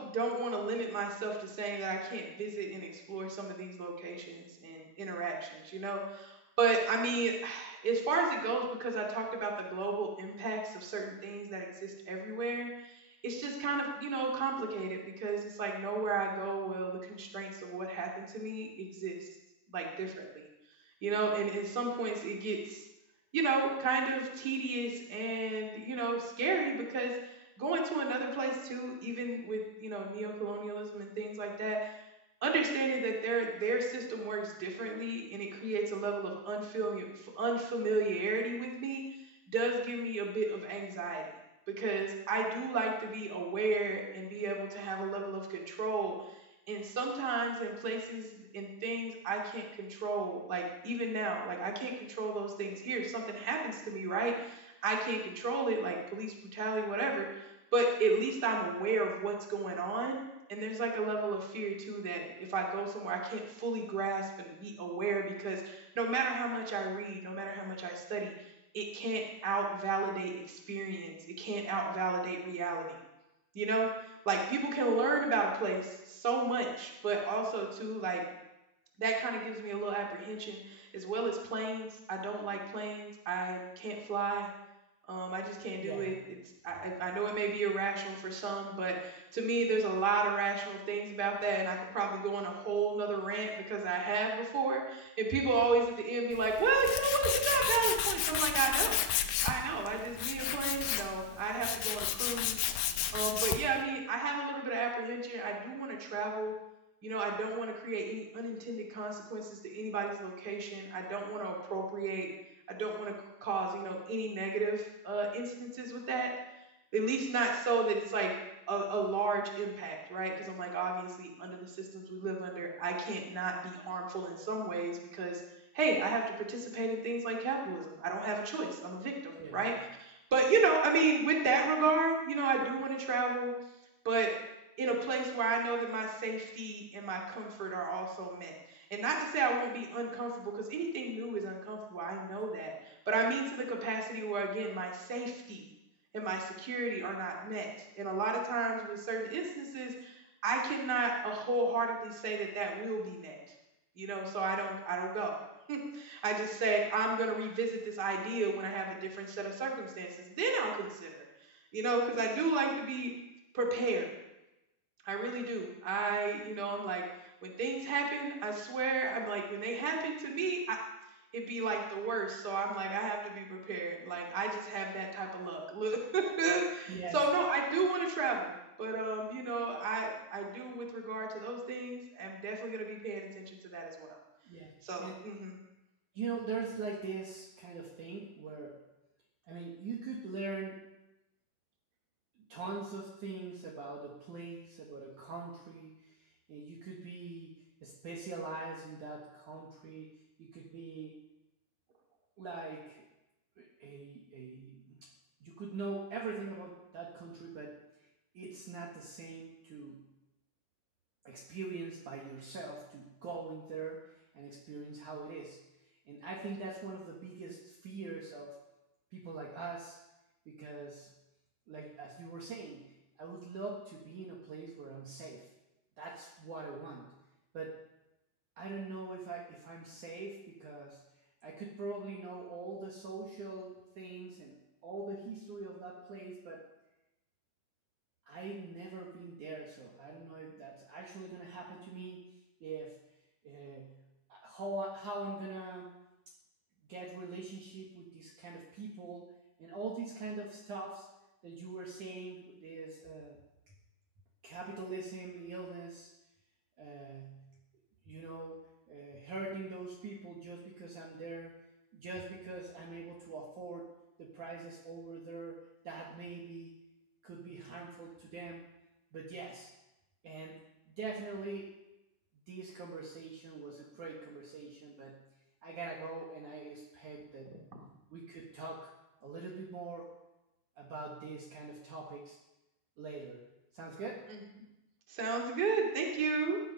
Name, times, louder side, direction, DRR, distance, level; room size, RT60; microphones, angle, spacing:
voice 1, 0.0-19.3 19.7-20.4 21.0-22.8 23.3-32.0 32.4-39.0 39.5-41.2 41.7-60.2 60.5-68.5 68.7-73.0 73.5-78.2 79.0-84.5 85.1-86.1 86.6-102.6 103.1-106.5 107.0-112.3 112.7-113.1 113.4-116.3 116.9-118.3 118.7-125.4 125.7-133.5 134.0-134.3 134.8-145.7 146.1-153.4 154.0-155.4 155.7-161.2 161.7-163.1 163.5-164.1 165.0-167.1 167.4-170.8 171.3-184.2 184.8-185.5 284.3-284.4 285.1-286.6, right 3 dB, 30° right, 0 dB, 2.3 m, -33 dB
voice 2, 85.8-86.2 129.4-129.7 176.9-177.2 184.4-185.3 186.1-188.8 189.5-190.8 192.5-197.5 197.8-200.1 200.4-201.2 202.4-203.0 203.6-205.1 205.4-207.8 208.3-210.1 211.2-215.6 216.1-218.6 219.1-220.0 220.5-221.1 221.7-225.5 226.0-227.1 227.5-227.8 228.6-231.0 231.4-236.7 238.3-243.0 243.4-244.0 244.3-245.9 246.3-246.4 246.9-249.3 249.6-251.1 251.4-253.4 254.4-256.1 256.8-257.5 258.1-261.6 261.9-263.9 264.2-266.7 267.2-268.6 269.1-269.7 270.2-270.6 270.9-271.7 272.5-275.2 275.6-277.6 278.1-278.9 279.2-280.2 280.8-282.4 283.0-283.5 283.7-284.3, right 4 dB, 55° right, -1 dB, 2.6 m, -43 dB
Tools, 96.3-103.8, left 10 dB, 80° left, 1.9 m, -33 dB
18.0 x 11.5 x 5.5 m, 0.94 s
omnidirectional pair, 4.9 m